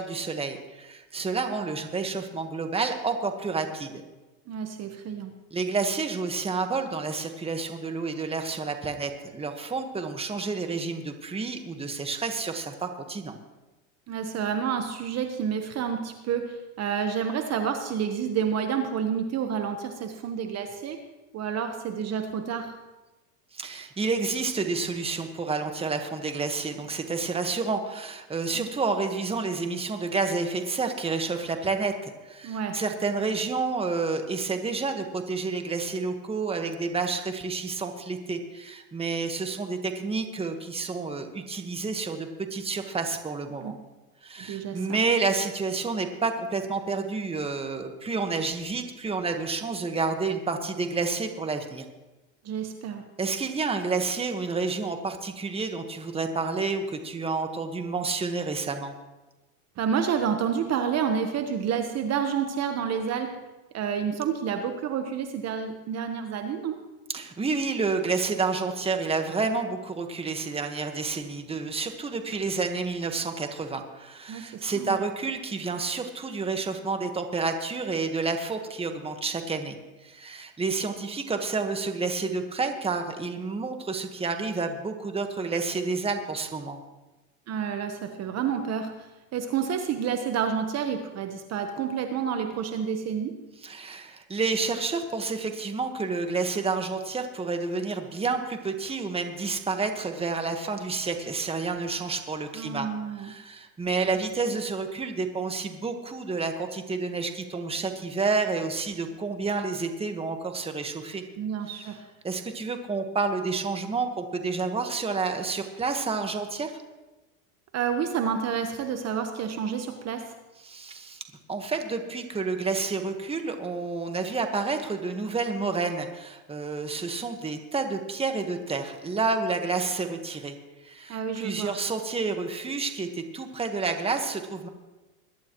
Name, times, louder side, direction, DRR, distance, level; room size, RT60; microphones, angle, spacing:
voice 1, 0.0-3.9 5.5-13.4 23.5-43.8 44.2-51.8 53.2-58.9 67.1-79.8 80.0-86.8 93.6-111.2 112.2-116.7 120.6-121.2 121.5-130.5 130.8-134.7, right 4 dB, 15° right, 6 dB, 1.4 m, -29 dB
voice 2, 4.5-5.3 14.1-21.0 21.3-22.8 28.5-28.7 32.4-32.8 43.6-43.7 44.4-45.0 52.4-53.0 59.8-63.4 63.7-66.8 74.3-75.0 87.5-93.4 102.5-103.3 111.4-112.0 117.7-120.3 131.1-131.7, right 7 dB, 35° right, 6 dB, 1.2 m, -29 dB
21.5 x 12.0 x 3.1 m, 1.1 s
supercardioid pair, 105°, 42 cm